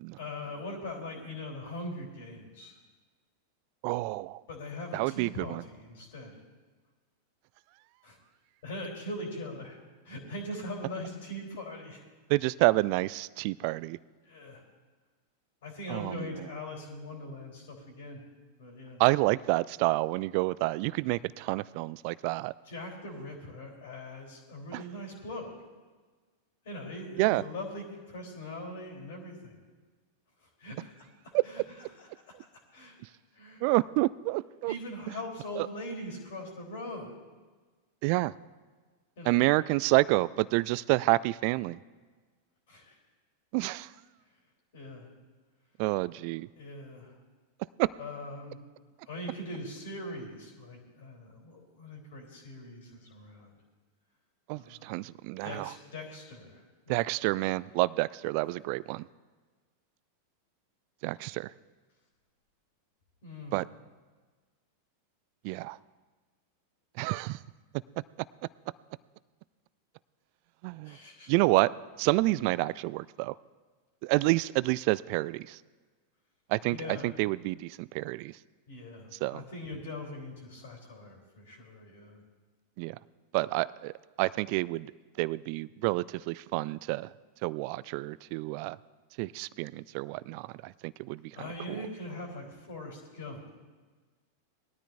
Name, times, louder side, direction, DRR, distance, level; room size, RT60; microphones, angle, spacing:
voice 1, 0.2-2.8 4.5-6.4 8.0-8.2 8.6-9.8 10.0-12.0 14.2-14.6 15.6-18.2 18.6-19.0 22.6-25.5 26.6-29.5 30.4-31.6 32.0-32.5 32.7-33.0 33.3-33.6 34.7-37.1 39.2-39.5 42.7-43.0 44.7-45.1 46.5-47.1 48.0-48.6 49.0-53.5 54.5-54.8 55.4-57.1 58.4-58.7 63.2-63.6 70.8-71.3 76.7-77.1 78.7-82.2 83.4-83.5 91.3-93.6, left 1 dB, 55° left, -1 dB, 3.5 m, -41 dB
voice 2, 3.8-4.4 4.9-5.6 12.3-14.0 15.9-16.2 19.0-22.5 24.7-24.8 27.2-27.4 31.3-31.4 33.6-34.7 35.6-35.7 38.0-38.3 39.3-41.8 43.5-43.9 45.8-46.5 47.8-47.9 54.5-55.7 56.9-59.1 61.0-61.5 63.5-63.7 65.4-65.8 67.0-67.4 70.6-71.0 71.3-71.7 72.0-73.3 74.0-75.6 76.5-76.8 77.0-78.3 79.2-79.4 82.8-83.0 83.3-83.9 84.2-84.9 85.2-87.1 87.4-88.8 89.2-91.2 91.7-91.8, right 21 dB, 45° right, 21 dB, 0.3 m, -28 dB
20.5 x 13.0 x 2.6 m, 1.4 s
figure-of-eight pair, 90°, 0 cm